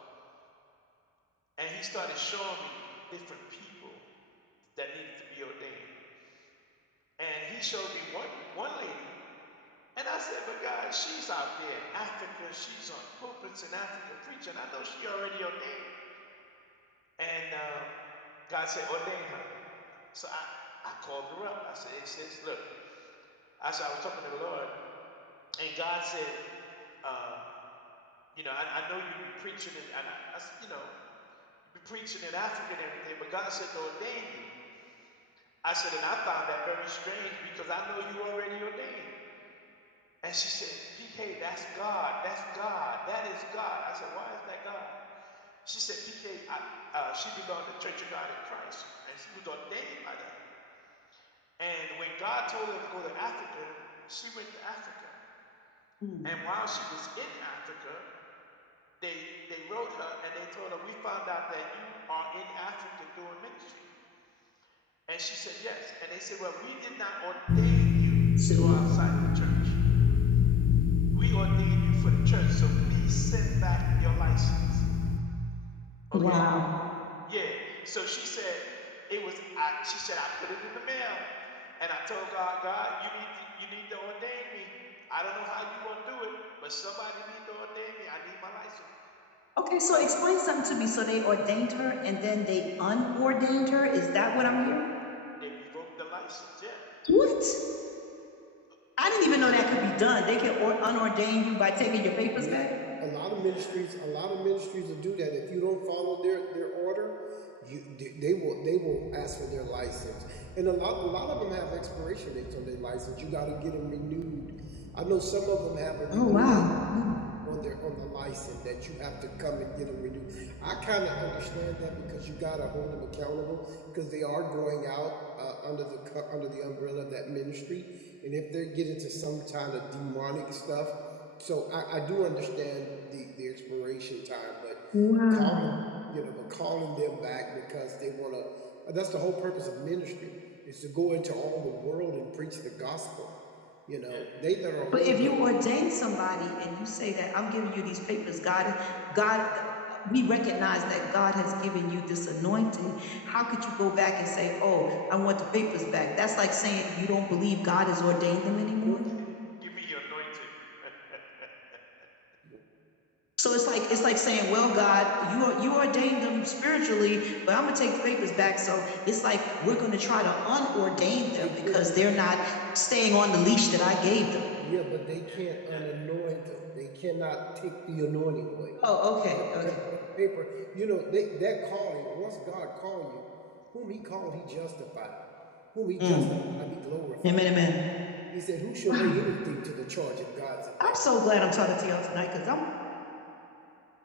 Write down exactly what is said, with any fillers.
And he started showing me different people that needed to be ordained. And he showed me one one lady, and I said, "But God, she's out there in Africa. She's on pulpits in Africa preaching. I know she already ordained." And um, God said, "Ordain her." So I, I called her up. I said, "Hey, sis, look." I said, I was talking to the Lord, and God said, um, you know, I, I know you be preaching, and, and I, I, you know, you be preaching in Africa and everything, but God said to ordain you. I said, and I found that very strange because I know you already ordained. And she said, P K, that's God. That's God. That is God. I said, why is that God? She said, P K, I, uh, she belonged to Church of God in Christ, and she was ordained by them. And when God told her to go to Africa, she went to Africa. Mm. And while she was in Africa, they they wrote her and they told her, we found out that you are in Africa doing ministry. And she said, yes. And they said, well, we did not ordain you to go outside the church. We ordained you for the church. So please send back your license. Okay. Wow. Yeah. So she said, it was, I, she said, I put it in the mail and I told God, God, you need to, you need to ordain me. I don't know how you going to do it, but somebody need to ordain me. I need my license. Okay, so explain something to me. So they ordained her and then they unordained her? Is that what I'm hearing? They revoked the license, yeah. What? I didn't even know that could be done. They can unordain you by taking your papers back? A lot of ministries, a lot of ministries will do that. If you don't follow their, their order, you they will they will ask for their license. And a lot a lot of them have expiration dates on their license. You got to get them renewed. I know some of them have a renewed oh, wow. on their on the license that you have to come and get them renewed. I kind of understand that because you got to hold them accountable because they are going out uh, under the under the umbrella of that ministry, and if they're getting to some kind of demonic stuff. So I, I do understand the, the expiration time, but wow. calling, you know, but calling them back because they want to. That's the whole purpose of ministry, is to go into all the world and preach the gospel. You know, they that are. But if you ordain somebody and you say that I'm giving you these papers, God, God, we recognize that God has given you this anointing. How could you go back and say, "Oh, I want the papers back"? That's like saying you don't believe God has ordained them anymore. Give me your anointing. So it's like it's like saying, well, God, you you ordained them spiritually, but I'm gonna take the papers back. So it's like we're gonna try to unordain them because they're not staying on the leash that I gave them. Yeah, but they can't unanoint them. They cannot take the anointing away. Oh, okay. okay. Paper, you know, they, that calling. Once God called you, whom He called, He justified. Whom He mm. justified, He glorified. Amen, amen. He said, "Who shall lay anything to the charge of God's?" I'm so glad I'm talking to y'all tonight because I'm.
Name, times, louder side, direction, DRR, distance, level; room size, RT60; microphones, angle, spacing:
voice 1, 1.6-2.8 3.1-4.0 4.8-5.0 5.3-5.9 7.2-9.1 10.0-15.9 17.2-17.9 18.5-19.5 19.9-20.5 20.8-22.6 23.6-24.7 25.5-26.4 27.0-27.4 28.4-30.9 31.8-34.5 35.6-39.1 40.2-46.7 46.9-50.3 51.1-51.3 51.6-53.8 54.1-55.1 56.2-58.1 59.0-59.2 59.5-63.8 65.1-69.8 71.1-74.8 76.1-76.4 77.3-78.6 79.1-81.2 81.6-84.7 85.1-86.3 86.6-88.9 89.8-90.1 95.4-96.9 99.0-99.5 103.4-103.8 144.1-144.2 159.8-160.5 160.8-161.5 163.9-164.3 175.3-175.4 175.7-175.8, left 1 dB, 15° left, 1 dB, 1.2 m, -38 dB
sound 1, 67.5-75.2, left 6 dB, 30° left, 0.5 m, -24 dB
voice 2, 68.4-68.8 76.1-76.7 89.6-94.8 97.0-97.6 99.0-102.7 116.1-117.2 134.9-135.7 144.9-149.6 149.9-159.0 163.4-174.5 178.8-179.7 186.0-186.3 187.2-187.8 188.9-189.1 190.8-192.6, left 4 dB, 50° left, 3 dB, 0.9 m, -26 dB
voice 3, 102.4-102.7 103.0-116.6 117.4-125.1 125.4-130.9 131.4-134.8 135.3-135.7 136.1-140.3 140.7-143.3 143.9-145.3 158.8-159.0 162.4-162.6 171.4-171.8 174.6-178.7 179.3-179.7 180.2-183.2 183.7-185.2 185.7-186.2 186.7-187.4 188.3-191.0, right 4 dB, 35° right, 4 dB, 0.6 m, -34 dB
sound 2, 108.9-123.1, equal, 70° left, 2.1 m, -45 dB
9.8 x 6.2 x 4.9 m, 2.9 s
cardioid pair, 90°, 30 cm